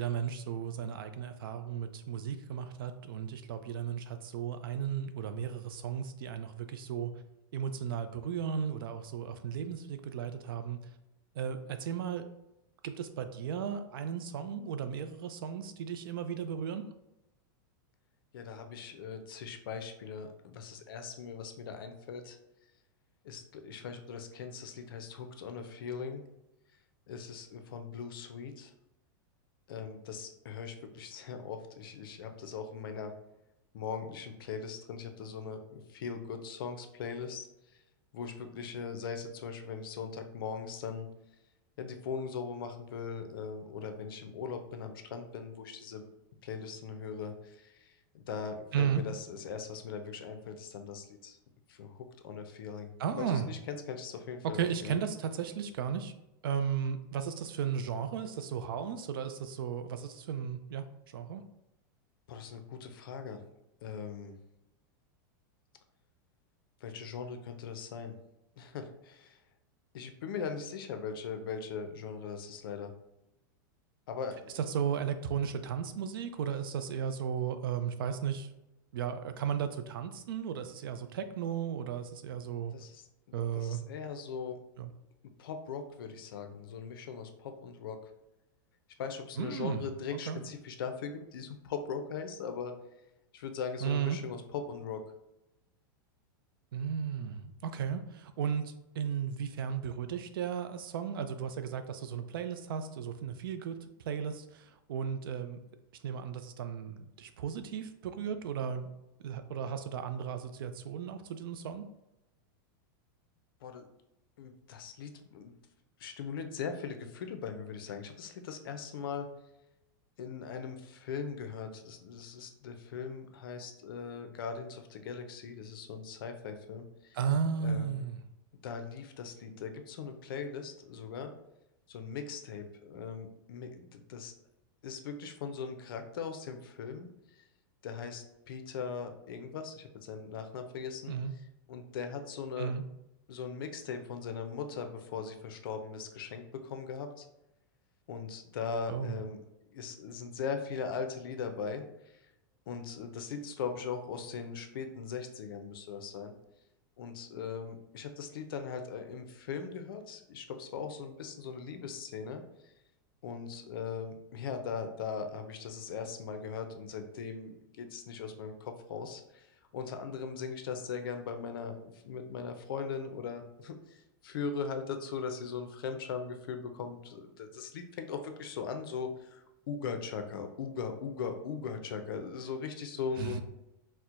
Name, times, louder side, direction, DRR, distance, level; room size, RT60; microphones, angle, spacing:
voice 1, 0.0-7.1 7.5-10.8 11.4-12.2 12.8-16.9 48.7-49.0 53.0-53.5 54.5-56.1 56.4-61.4 74.5-78.5 78.9-82.7 83.3-83.8 84.8-84.9 89.4-89.8 90.3-90.4 93.8-94.2 96.7-103.8 104.0-105.6 106.0-108.9 109.2-111.9 127.1-128.2 141.1-141.3 142.6-142.8 148.9-149.2 183.2-183.4, right 7 dB, 90° right, 9 dB, 0.4 m, -35 dB
voice 2, 18.3-22.4 23.2-26.2 27.1-28.7 29.7-33.1 33.7-37.5 38.1-41.1 41.8-46.1 46.4-51.4 51.7-52.9 53.2-54.9 62.3-63.4 63.8-64.4 66.8-68.1 68.6-69.4 69.9-72.9 74.1-74.6 82.7-83.1 83.5-84.6 85.4-88.0 89.0-92.7 93.3-95.0 113.6-113.9 114.4-115.5 116.0-119.3 120.2-127.2 127.6-127.9 128.6-131.3 131.9-134.3 134.8-137.1 137.8-141.1 141.7-142.7 143.3-147.2 148.1-149.4 149.6-151.8 152.1-152.2 152.7-156.3 157.0-162.4 163.2-169.5 169.7-174.0 174.2-183.4, left 6 dB, 80° left, 7 dB, 0.5 m, -40 dB
4.3 x 2.1 x 2.5 m, 0.91 s
supercardioid pair, 165°, 12 cm